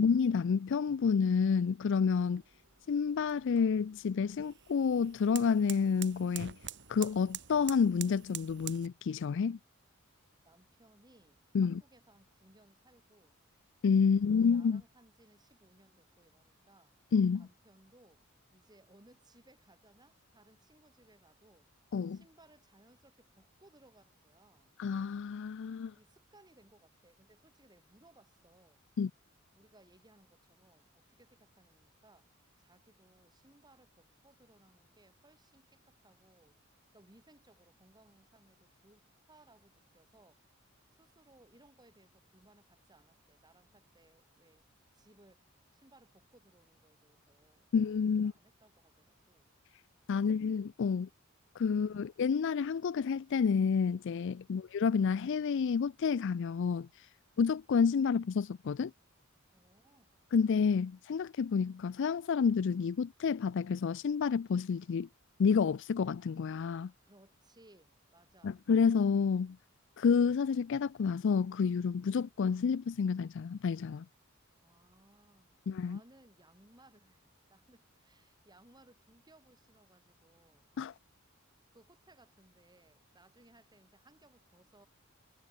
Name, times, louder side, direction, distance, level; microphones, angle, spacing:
voice 1, 0.0-2.4 2.9-6.6 6.9-9.6 11.5-11.8 13.8-14.8 17.1-17.5 21.9-22.2 24.8-25.9 29.0-29.1 47.7-48.3 50.1-51.1 51.6-56.9 57.4-58.9 60.3-65.1 65.4-66.9 68.4-69.6 70.0-74.0 75.7-76.0 80.8-80.9, left 6 dB, 60° left, 0.4 m, -29 dB
sound 1, 2.1-8.9, right 11 dB, 60° right, 3.4 m, -47 dB
voice 2, 10.4-13.4 14.1-16.9 17.3-18.2 18.5-21.7 22.1-24.8 25.9-28.8 29.5-32.3 32.6-36.6 36.9-40.4 40.9-44.7 44.9-45.5 45.7-47.7 48.2-49.5 50.1-50.3 50.9-51.1 51.7-52.0 54.4-54.6 59.5-60.2 67.0-68.6 74.6-77.2 77.5-80.7 81.7-84.9, right 1 dB, 20° right, 6.2 m, -64 dB
head